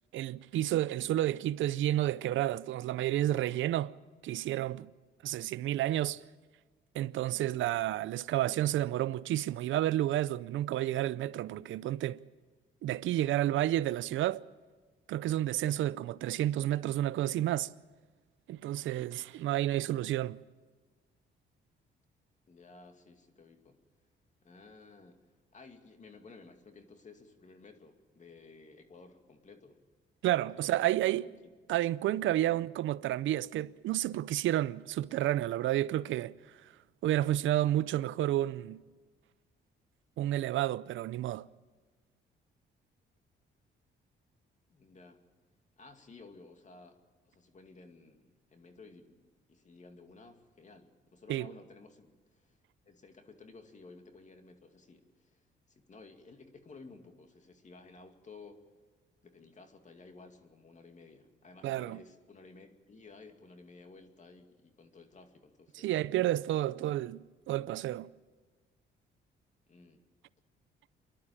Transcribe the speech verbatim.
El piso, el suelo de Quito es lleno de quebradas, entonces la mayoría es relleno que hicieron hace cien mil años. Entonces la, la excavación se demoró muchísimo y va a haber lugares donde nunca va a llegar el metro, porque ponte, de aquí llegar al valle de la ciudad, creo que es un descenso de como trescientos metros, una cosa así más. Entonces, no hay, no hay solución. Ya, sí, sí, te ubico. Ah, ah y, y me, me- bueno, me imagino que entonces ese es su primer metro de Ecuador completo. Claro, o sea, hay, hay, Quito. ah, en Cuenca había un como tranvías que no sé por qué hicieron subterráneo, la verdad, yo creo que hubiera funcionado mucho mejor un, un elevado, pero ni modo. Ya. Ah, sí, obvio. O sea, o sea, se pueden ir en, en metro y, y si llegan de una, genial. Nosotros acá, bueno, Sí, tenemos el, el casco histórico, sí, obviamente puede llegar en metro. O sea, sí, sí, no, y es, es como lo mismo un poco. O sea, si si vas en auto, desde mi casa hasta allá, igual son como una hora y media. Además que claro. es una hora y media de ida y después una hora y media de vuelta y, y con todo el tráfico. Sí, Entonces, ahí pierdes todo, todo el, todo el paseo. mm.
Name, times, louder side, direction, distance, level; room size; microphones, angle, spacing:
voice 1, 0.1-4.0 4.2-4.9 5.2-6.2 6.9-12.2 12.8-14.4 15.1-17.7 18.5-20.4 30.2-31.3 31.7-36.3 37.0-38.8 40.2-41.5 51.3-51.5 61.6-62.0 65.7-68.1, right 13 dB, 75° right, 0.6 m, -30 dB
voice 2, 19.5-20.3 22.5-23.8 24.4-25.2 25.5-29.8 30.5-31.3 32.1-32.2 32.5-32.6 44.7-45.2 45.8-47.0 47.2-52.6 52.9-58.6 59.2-65.9 66.7-66.9 69.7-70.0, left 3 dB, 40° left, 2.4 m, -55 dB
27.5 x 11.5 x 8.9 m
cardioid pair, 90°, 20 cm